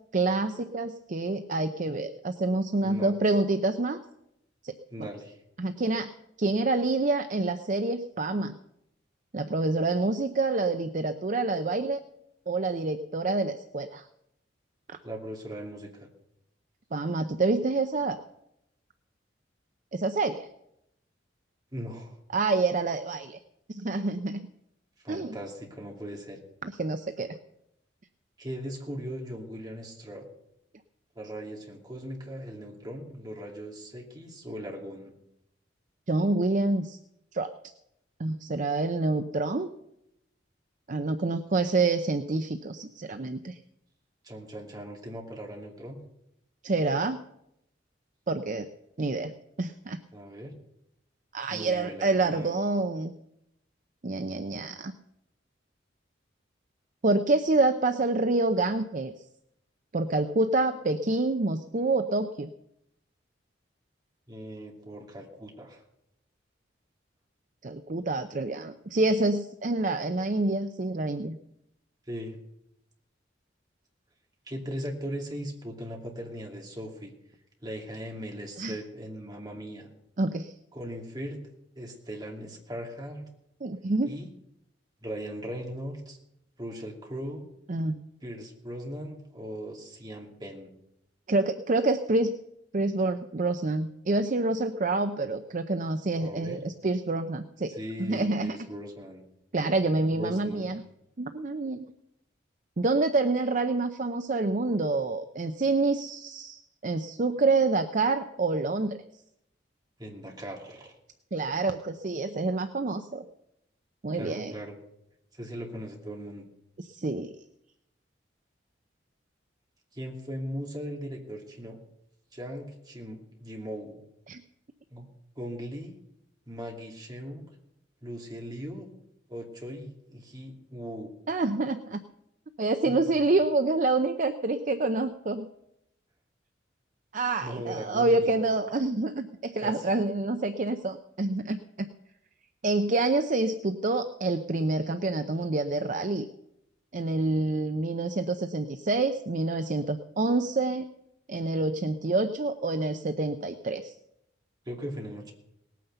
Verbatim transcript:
clásicas que hay que ver. Hacemos unas dos Dale, preguntitas más. Sí, bueno. dale. Ajá, ¿quién, a- quién era Lidia en la serie Fama? ¿La profesora de música, la de literatura, la de baile o la directora de la escuela? La profesora de música. Fama, ¿tú te viste esa, esa serie? No, Ay, era la de baile. fantástico, no puede ser. Es que no sé qué era. ¿Qué descubrió John William Strutt? ¿La radiación cósmica, el neutrón, los rayos X o el argón? John William Strutt. Ah, ¿será el neutrón? Ah, no conozco a ese científico, sinceramente. Chan, chan, chan, última palabra, neutrón. ¿Será? Porque ni idea. A ver. Ay, No, era el el argón. argón. Ña, Ña, Ña. ¿Por qué ciudad pasa el río Ganges? ¿Por Calcuta, Pekín, Moscú o Tokio? Eh, por Calcuta. Calcuta, Trevian. Sí, eso es en la, en la India, sí, la India. Sí. ¿Qué tres actores se disputan la paternidad de Sophie, la hija de Meryl Streep en Mamma Mía? Ok. Colin Firth, Stellan Skarsgård y Ryan Reynolds, Russell Crowe, Ah, Pierce Brosnan o Sean Penn. creo que, creo que es Pierce, Pierce Bro- Brosnan. Iba a decir Russell Crowe, pero creo que no, sí, es, A es- ver. es Pierce Brosnan, sí. Sí, Pierce Brosnan. Claro, yo me vi Mamma Brosnan. Mía. Mamma Mía. ¿Dónde termina el rally más famoso del mundo? ¿En Sydney, S- en Sucre, Dakar o Londres? En Dakar. Claro que sí, ese es el más famoso. Muy Claro, bien. claro. Ese sí lo conoce todo el mundo. Sí. ¿Quién fue musa del director chino Zhang Chim- Yimou? Gu- Gong Li, Maggie Cheung, Lucy Liu o Choi Ji Woo. Voy a decir Lucy Liu porque es la única actriz que conozco. Ay, No, no, era Gong obvio que Li. no. Es que las otras Casi. ni- no sé quiénes son. ¿En qué año se disputó el primer campeonato mundial de rally? ¿En el mil novecientos sesenta y seis, mil novecientos once, en el ochenta y ocho o en el setenta y tres? Creo que fue en el ocho.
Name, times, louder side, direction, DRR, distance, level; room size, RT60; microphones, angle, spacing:
voice 1, 0.1-4.0 4.6-5.1 5.6-6.1 6.4-8.6 9.3-12.0 12.5-14.0 14.9-15.0 16.9-18.2 19.9-20.5 22.3-23.4 23.7-24.4 25.1-25.4 26.6-27.4 36.1-37.0 37.3-37.5 38.2-39.7 40.9-43.6 46.6-47.2 48.3-48.7 49.0-49.3 49.6-50.0 51.3-53.1 54.0-54.9 57.0-59.1 59.9-62.5 67.6-71.4 78.6-78.7 80.2-80.5 83.6-84.1 87.7-87.9 91.3-92.3 92.7-97.7 98.0-98.6 99.5-100.8 101.2-101.9 102.8-109.0 111.3-113.2 114.0-114.5 116.8-117.3 124.3-124.4 131.3-132.0 132.6-135.5 137.1-141.9 142.6-146.3 146.9-150.8 151.3-153.9, right 2 dB, 45° right, 8 dB, 0.6 m, -27 dB
voice 2, 2.8-3.1 4.9-5.4 15.0-16.1 21.7-22.2 25.0-26.4 28.4-30.2 31.1-35.1 44.2-46.0 50.1-50.5 51.5-52.6 64.3-65.8 72.1-72.4 74.5-77.1 77.6-79.9 80.7-81.4 81.7-83.3 84.0-84.3 85.0-86.2 86.6-87.4 88.2-90.7 96.2-96.6 97.7-99.3 100.1-100.8 110.0-111.0 114.1-114.8 115.3-116.4 119.9-121.8 122.3-124.0 124.9-125.1 125.4-125.9 126.5-127.4 128.0-128.9 129.3-131.1 132.8-133.3 137.4-138.3 139.6-139.7 154.7-155.3, equal, 20° right, 0 dB, 2.6 m, -39 dB
18.5 x 9.3 x 6.8 m, 0.82 s
head